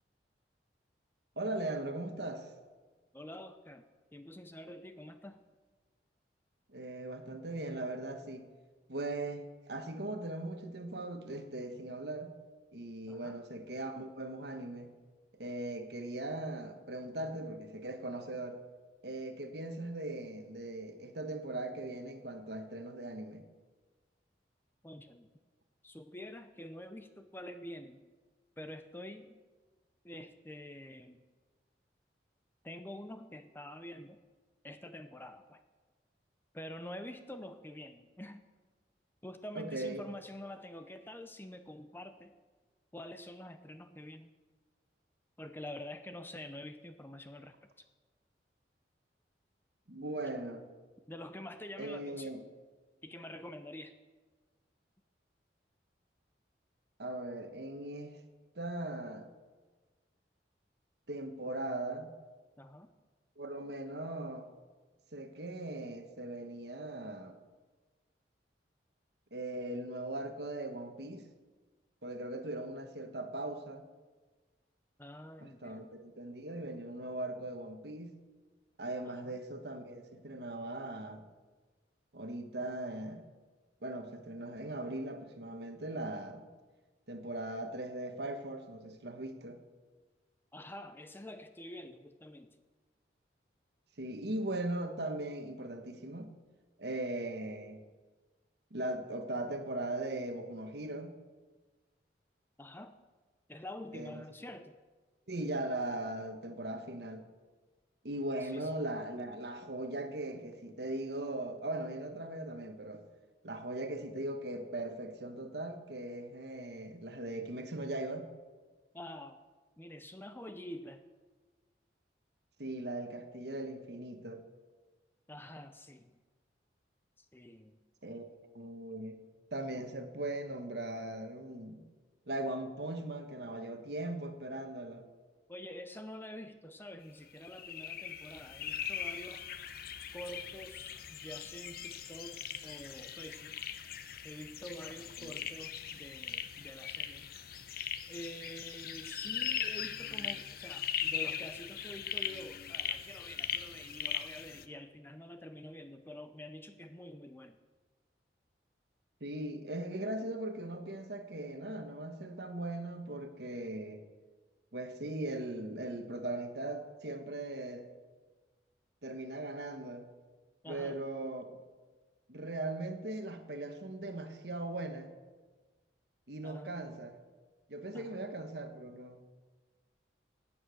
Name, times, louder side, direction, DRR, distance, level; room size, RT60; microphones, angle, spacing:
voice 1, 1.4-2.5 6.7-8.4 8.9-12.4 12.7-14.9 15.3-18.6 19.0-23.4 39.5-40.0 49.9-50.7 51.8-52.4 57.0-58.2 58.5-59.3 61.1-62.1 63.4-64.5 65.1-67.4 69.3-71.3 72.0-73.8 75.4-78.2 78.8-81.2 82.1-83.2 83.8-86.4 87.1-89.6 94.0-96.3 96.8-97.8 98.7-101.2 103.9-104.2 105.3-107.3 108.0-113.0 113.4-118.3 122.6-124.4 128.0-128.3 128.5-129.2 129.5-131.8 132.3-135.0 145.2-145.4 159.2-164.0 164.7-167.9 169.0-170.1 170.7-171.4 172.3-175.1 176.3-177.2 177.7-179.2, right 2 dB, 60° right, 7 dB, 1.3 m, -39 dB
voice 2, 3.1-5.4 13.1-13.4 24.8-25.3 25.8-28.0 28.6-29.4 30.0-31.2 32.6-34.2 34.6-35.6 36.5-38.5 39.2-42.3 42.9-44.3 45.4-47.6 51.1-52.3 53.0-53.9 62.6-62.9 75.0-76.0 79.0-79.4 90.5-92.6 102.6-102.9 103.5-104.8 108.2-108.7 118.9-119.4 119.8-121.0 125.3-126.2 127.2-127.8 135.5-139.5 140.1-143.6 144.2-147.3 148.1-157.6 170.6-171.0 176.4-176.9 177.9-178.2, left 1 dB, 10° left, 9 dB, 0.6 m, -47 dB
sound 1, 137.4-154.6, left 10 dB, 55° left, 0.7 m, -40 dB
16.5 x 8.8 x 6.3 m, 1.3 s
head